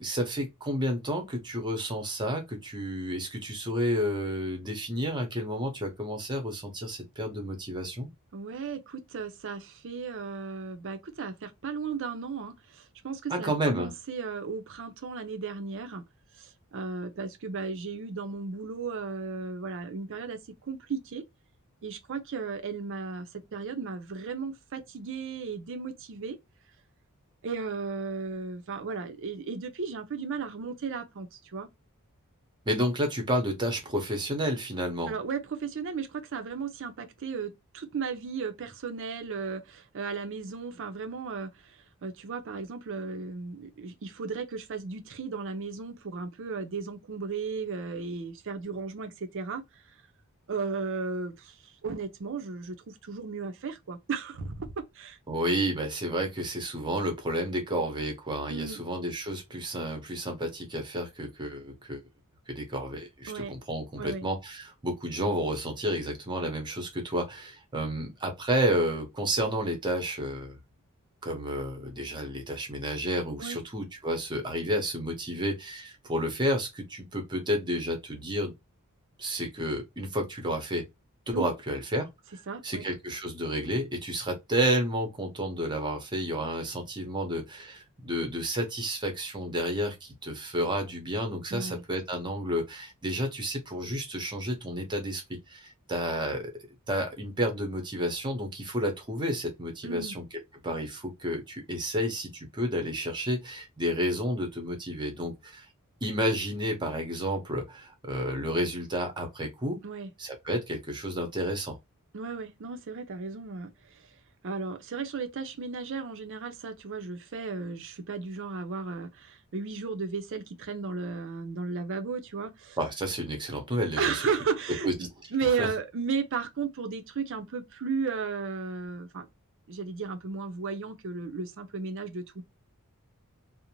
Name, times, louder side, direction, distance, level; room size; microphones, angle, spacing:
voice 1, 0.0-8.1 13.3-13.9 32.7-35.1 55.3-62.0 62.5-70.6 71.2-78.5 79.2-80.8 81.3-82.1 82.6-96.5 96.9-100.2 100.6-105.7 106.0-109.8 110.2-111.8 122.8-124.2 124.8-124.9 125.6-125.7, equal, 20° right, 0.7 m, -31 dB
voice 2, 8.3-16.0 16.4-21.2 21.8-26.4 27.4-31.7 35.1-41.5 42.0-49.6 50.5-51.5 51.8-55.2 58.5-58.8 63.3-63.6 64.0-64.2 73.4-73.6 81.3-81.5 82.5-82.9 91.5-91.8 99.8-100.2 109.8-110.1 112.1-113.7 114.4-122.8 124.0-129.3 129.7-132.4, right 5 dB, 60° right, 0.5 m, -35 dB
2.5 x 2.1 x 2.8 m
head